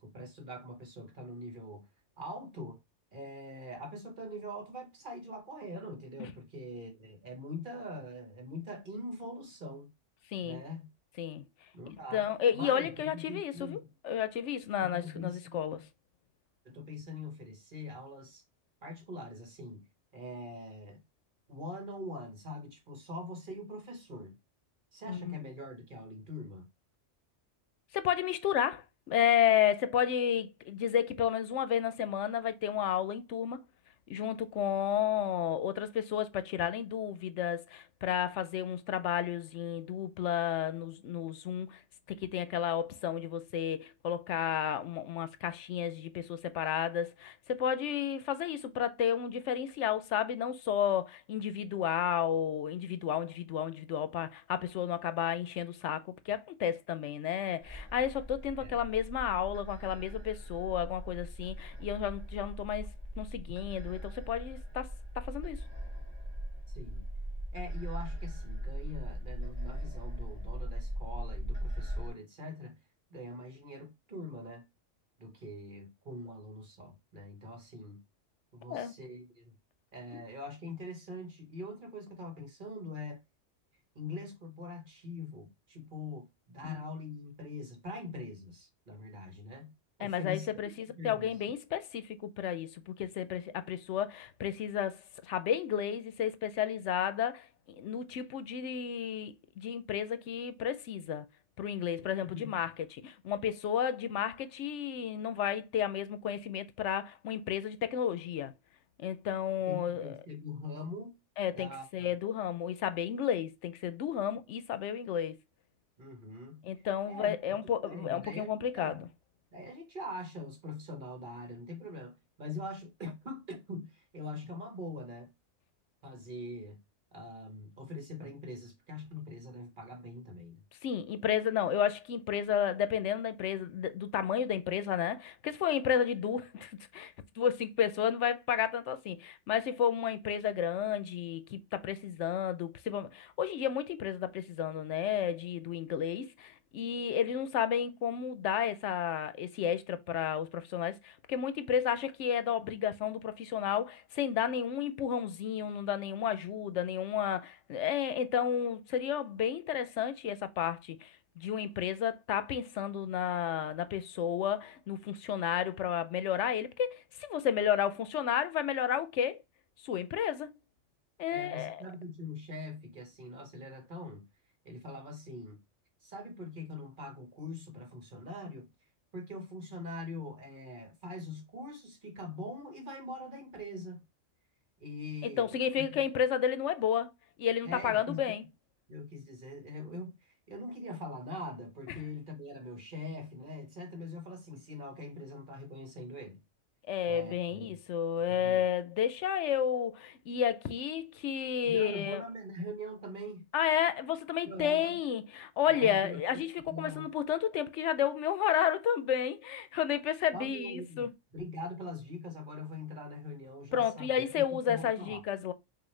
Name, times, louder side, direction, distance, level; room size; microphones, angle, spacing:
voice 1, 0.0-1.9 2.2-2.8 3.1-9.9 10.4-10.9 11.7-13.9 14.8-15.8 16.6-18.4 18.8-19.8 20.1-21.0 21.5-24.4 24.9-26.7 58.6-58.8 66.7-67.1 67.5-72.8 73.1-74.6 75.2-78.0 78.5-79.5 79.9-83.2 83.9-89.7 90.0-91.4 102.2-102.5 109.7-111.2 111.5-112.1 116.0-119.0 119.5-125.3 126.0-126.8 127.1-130.6 171.3-174.2 174.6-175.6 176.0-178.7 179.1-184.0 184.8-186.0 187.6-188.3 188.9-196.4 197.1-197.8 198.3-198.6 201.6-203.4 204.4-205.0 205.7-206.2 206.7-207.1 210.3-215.2, left 2 dB, 45° right, 1.3 m, -43 dB
voice 2, 10.3-10.6 11.2-11.4 11.9-15.8 25.1-25.3 27.9-33.6 34.1-41.8 42.1-62.9 63.2-65.6 78.7-78.9 80.1-80.2 86.6-86.8 90.0-97.5 97.8-101.3 101.6-102.7 103.0-108.5 109.0-110.2 111.4-115.4 116.6-119.0 130.8-169.4 169.8-170.5 171.2-171.8 185.2-187.1 187.4-188.4 191.9-192.0 196.9-202.2 203.5-211.1 213.7-215.5, left 9 dB, 80° left, 0.9 m, -32 dB
sound 1, 57.6-72.1, equal, 25° right, 2.3 m, -39 dB
6.2 x 2.5 x 3.1 m
omnidirectional pair, 1.2 m